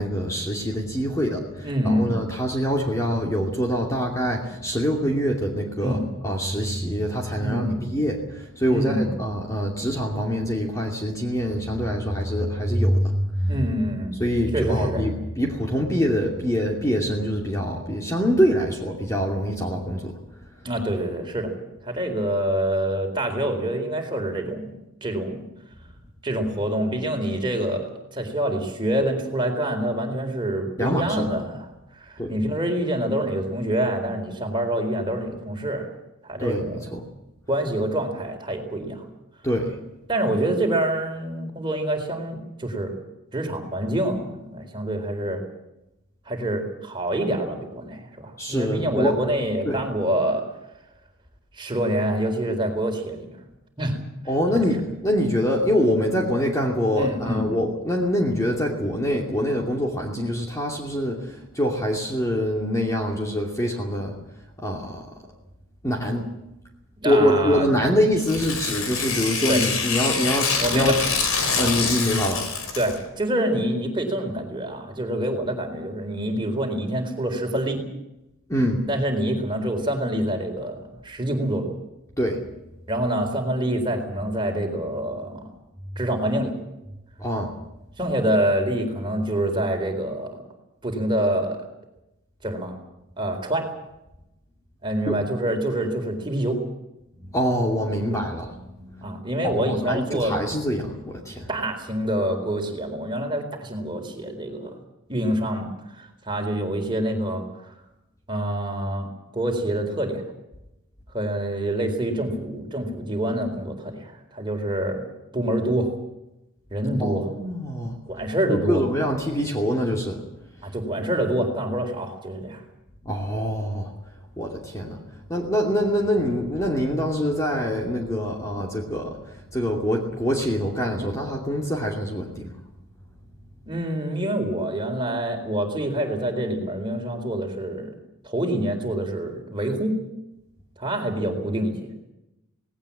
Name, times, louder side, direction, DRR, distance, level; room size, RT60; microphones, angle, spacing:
voice 1, 0.0-6.0 6.2-13.6 14.2-20.1 30.8-31.3 32.2-32.3 36.4-37.0 39.4-39.7 48.4-49.2 49.6-49.8 54.3-64.2 64.6-65.0 65.8-66.3 67.0-70.9 71.6-72.5 78.5-78.8 82.2-82.4 87.2-87.5 95.1-95.2 97.3-99.2 99.4-101.5 117.0-118.0 118.5-120.2 123.0-123.9 124.4-125.0 125.3-129.2 129.5-132.5, equal, 15° left, 0 dB, 2.6 m, -25 dB
voice 2, 1.6-2.2 5.8-6.1 7.4-7.9 8.7-9.1 13.5-14.2 14.5-15.1 20.6-21.5 21.8-24.7 25.0-25.5 26.2-31.6 32.0-35.9 36.2-36.8 37.5-39.0 40.1-42.9 43.3-45.4 46.3-50.4 51.5-53.4 53.8-53.9 54.6-54.7 56.9-57.5 67.0-67.6 69.5-69.6 70.6-70.9 72.8-77.8 78.9-81.7 82.9-85.5 86.0-86.5 88.0-90.4 90.8-91.6 92.4-92.8 93.2-93.7 94.8-96.6 99.0-100.4 101.5-104.7 105.1-107.7 108.3-109.1 109.3-110.2 111.1-115.1 115.3-115.9 116.7-117.3 118.1-118.8 120.6-122.6 133.7-137.9 138.2-140.0 140.8-141.8, right 1 dB, 20° right, 3 dB, 4.2 m, -26 dB
Tearing, 68.2-73.0, left 4 dB, 75° left, 4.8 m, -25 dB
19.0 x 18.0 x 8.7 m, 0.90 s
head